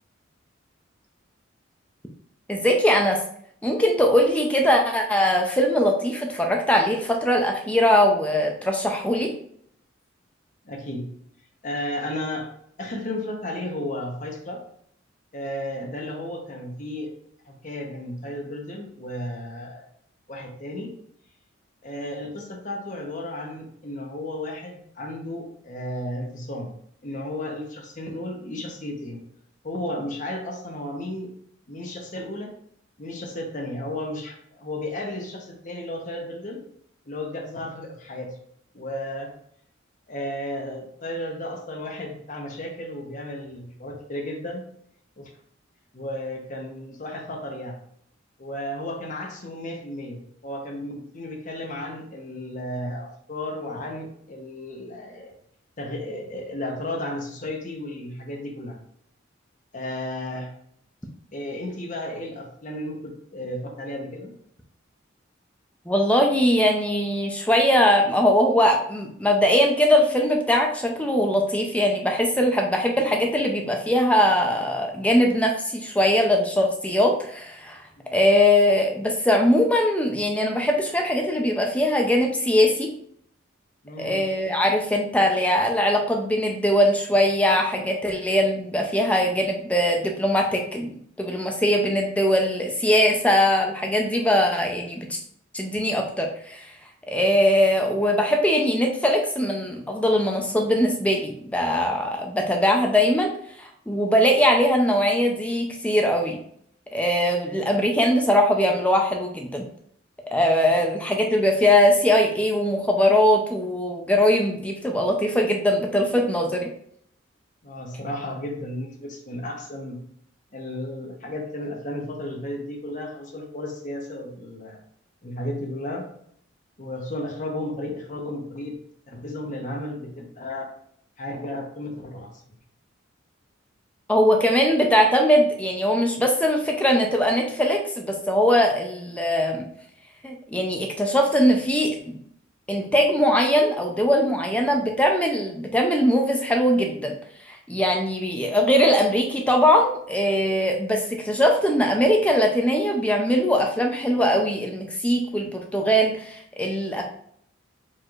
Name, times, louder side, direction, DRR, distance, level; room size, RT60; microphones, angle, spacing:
voice 1, 2.5-3.2 3.6-9.3 65.9-77.8 78.1-82.9 84.0-90.9 91.2-95.2 95.5-96.7 97.1-103.3 103.6-106.4 106.9-109.7 110.3-116.7 134.1-139.6 140.2-142.2 142.7-147.1 147.4-157.0, equal, 5° left, 1 dB, 0.6 m, -21 dB
voice 2, 10.6-11.1 11.6-12.5 12.8-14.6 15.3-17.1 17.4-19.9 20.3-20.9 21.8-26.7 27.0-29.2 29.6-31.3 31.7-32.5 33.0-36.6 37.1-38.4 38.7-39.3 40.1-44.6 45.2-45.3 45.9-47.7 48.4-55.3 55.8-58.8 59.7-60.5 61.3-64.3 78.0-78.1 83.8-84.2 110.7-110.8 117.6-120.0 120.5-124.8 125.2-126.1 126.8-128.8 129.1-130.7 131.2-132.3, left 1 dB, 40° left, 1 dB, 1.0 m, -33 dB
4.7 x 4.4 x 2.5 m, 0.66 s
head